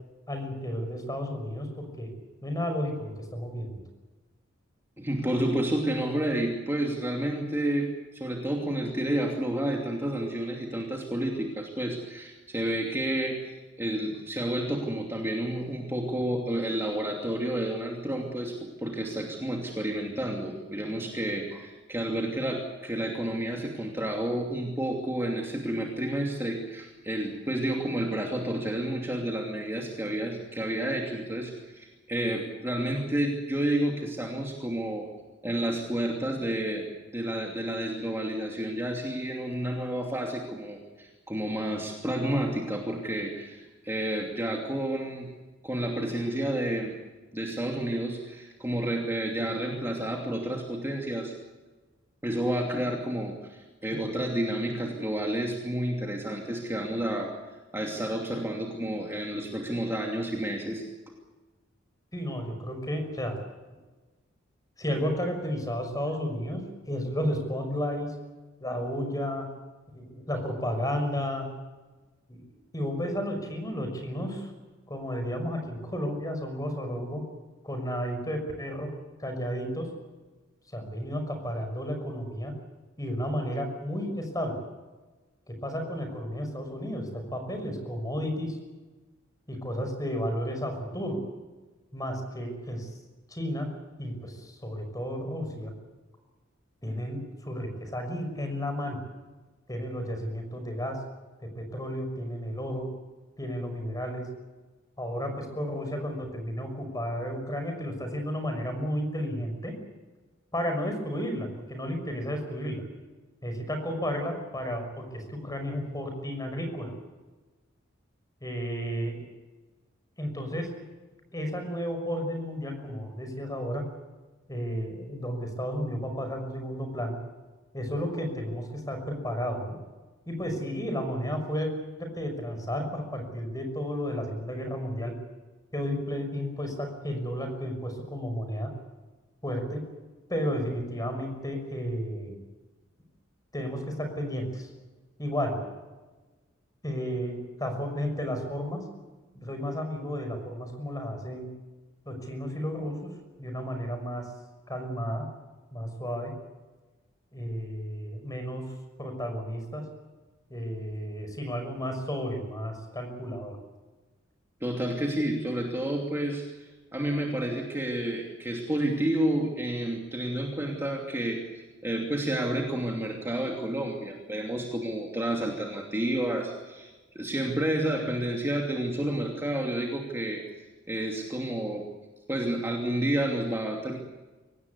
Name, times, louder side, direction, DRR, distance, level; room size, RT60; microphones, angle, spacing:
voice 1, 0.3-2.1 2.4-3.7 62.1-63.4 64.8-68.1 68.6-69.5 69.9-71.5 72.3-74.5 74.9-77.2 77.6-78.9 79.2-79.9 80.7-82.5 83.0-84.6 85.5-88.6 89.5-91.2 91.9-92.9 93.3-93.7 94.0-95.7 96.8-99.0 99.7-101.0 101.4-102.9 103.4-104.3 105.0-109.7 110.5-112.8 113.4-116.9 118.4-119.3 120.2-120.7 121.3-123.8 124.5-127.2 127.7-129.8 130.3-131.7 132.0-135.1 135.7-138.7 139.4-139.8 140.3-142.4 143.5-144.7 145.2-145.6 146.8-148.8 149.3-151.5 152.1-153.1 153.4-154.3 154.7-155.3 155.7-156.3 157.3-158.6 159.0-159.8 160.5-163.6, equal, 20° left, 6 dB, 5.9 m, -32 dB
voice 2, 5.0-35.1 35.4-36.9 37.1-45.3 45.6-46.9 47.3-51.3 52.2-57.3 57.7-60.8 164.6-180.4 180.9-181.9 182.3-184.0, right 1 dB, 15° right, 0 dB, 2.8 m, -30 dB
24.5 x 18.0 x 8.3 m, 1.2 s
head